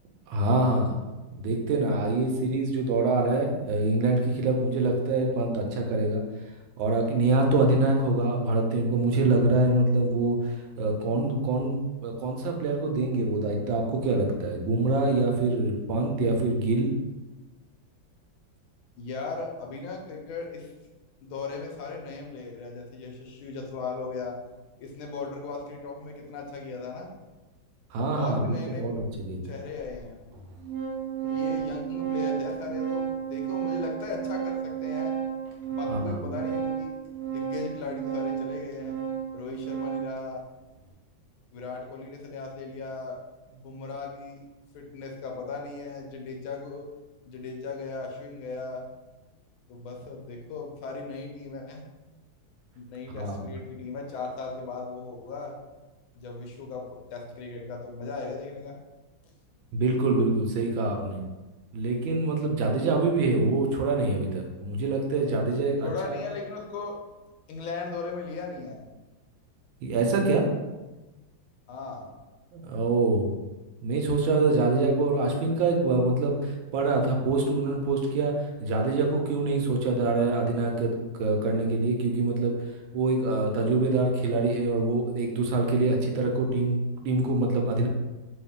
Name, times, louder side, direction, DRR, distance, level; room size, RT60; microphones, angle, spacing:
voice 1, 0.3-0.9 1.4-6.2 6.8-16.9 27.9-29.4 35.9-36.2 53.1-53.4 59.7-61.2 61.7-66.2 69.8-70.5 72.5-73.3 73.8-78.3 78.6-80.9 81.2-82.5 82.9-87.9, right 2 dB, 80° right, 1 dB, 1.3 m, -25 dB
voice 2, 19.0-20.7 21.2-24.4 24.8-27.1 28.1-28.9 29.4-30.2 31.2-35.1 35.7-37.0 37.2-39.0 39.3-40.4 41.5-43.2 43.5-44.4 44.7-46.9 47.2-48.8 49.7-51.9 52.7-55.6 56.2-58.8 65.8-67.0 67.5-68.9 71.7-72.1, left 4 dB, 90° left, 1 dB, 1.5 m, -37 dB
Organ, 29.0-29.1 29.9-30.0 30.3-40.2, right 7 dB, 65° right, 1.1 m, -32 dB
3.1 x 2.9 x 3.5 m, 1.1 s
omnidirectional pair, 2.2 m